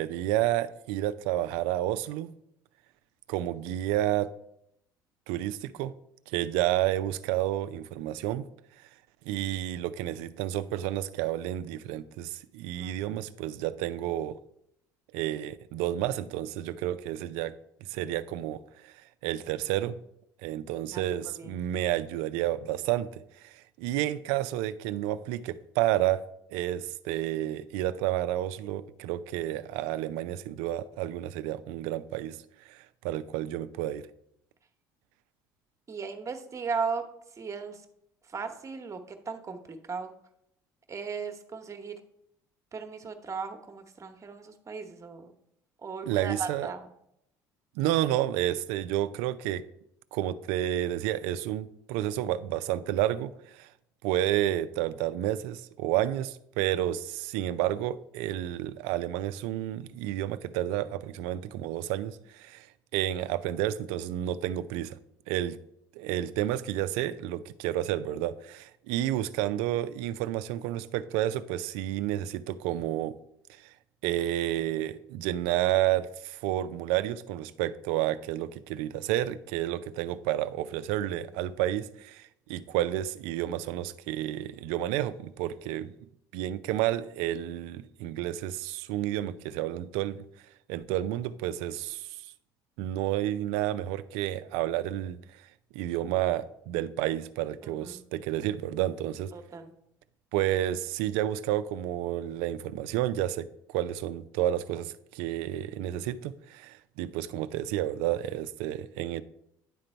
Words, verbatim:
Sería ir a trabajar a Oslo como guía turístico, que ya he buscado información y lo que necesitan son personas que hablen diferentes idiomas, pues ya tengo eh, dos más, entonces yo creo que ese ya sería como el tercero, Ah, súper entonces bien. me ayudaría bastante. Y en caso de que no aplique para este, ir a trabajar a Oslo, creo que a Alemania sin duda alguna sería un gran país para el cual yo me pueda ir. ¿Y ha investigado si es fácil o qué tan complicado es conseguir permiso de trabajo como extranjero en esos países o, o La rueda la visa, traba? no, no, no, este, yo creo que, como te decía, es un proceso ba- bastante largo, puede tardar meses o años, pero sin embargo, el alemán es un idioma que tarda aproximadamente como dos años en aprenderse, entonces no tengo prisa. El, el tema es que ya sé lo que quiero hacer, ¿verdad? Y buscando información con respecto a eso, pues sí necesito como eh, llenar formularios con respecto a qué es lo que quiero ir a hacer, qué es lo que tengo para ofrecerle al país y cuáles idiomas son los que yo manejo, porque bien que mal, el inglés es un idioma que se habla en todo el, en todo el mundo, pues es, no hay nada mejor que hablar el idioma del país para el que vos Ujú, te quieres ir, ¿verdad? Entonces, total. pues sí, ya he buscado como la información, ya sé cuáles son todas las cosas que necesito. Y pues como te decía, ¿verdad? Este, en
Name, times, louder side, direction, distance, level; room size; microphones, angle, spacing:
voice 1, 0.0-2.3 3.3-4.3 5.3-5.9 6.3-8.4 9.3-14.3 15.1-17.5 17.9-18.9 19.2-20.0 20.4-23.1 23.4-26.2 26.5-32.4 32.7-34.0 46.0-46.7 47.8-49.6 50.1-53.7 54.0-62.7 62.9-65.0 65.3-65.6 66.0-73.1 73.5-73.7 74.0-85.9 86.3-90.2 90.7-92.2 92.8-95.4 95.7-99.3 100.3-109.2, right 13 dB, 75° right, 0.4 m, -30 dB
voice 2, 20.9-21.6 35.9-37.0 37.4-37.8 38.3-40.1 40.9-42.0 42.7-45.3 45.8-46.9 97.6-98.0 99.3-99.7, right 5 dB, 30° right, 1.0 m, -37 dB
9.9 x 3.8 x 4.4 m
hypercardioid pair, 65°, 10 cm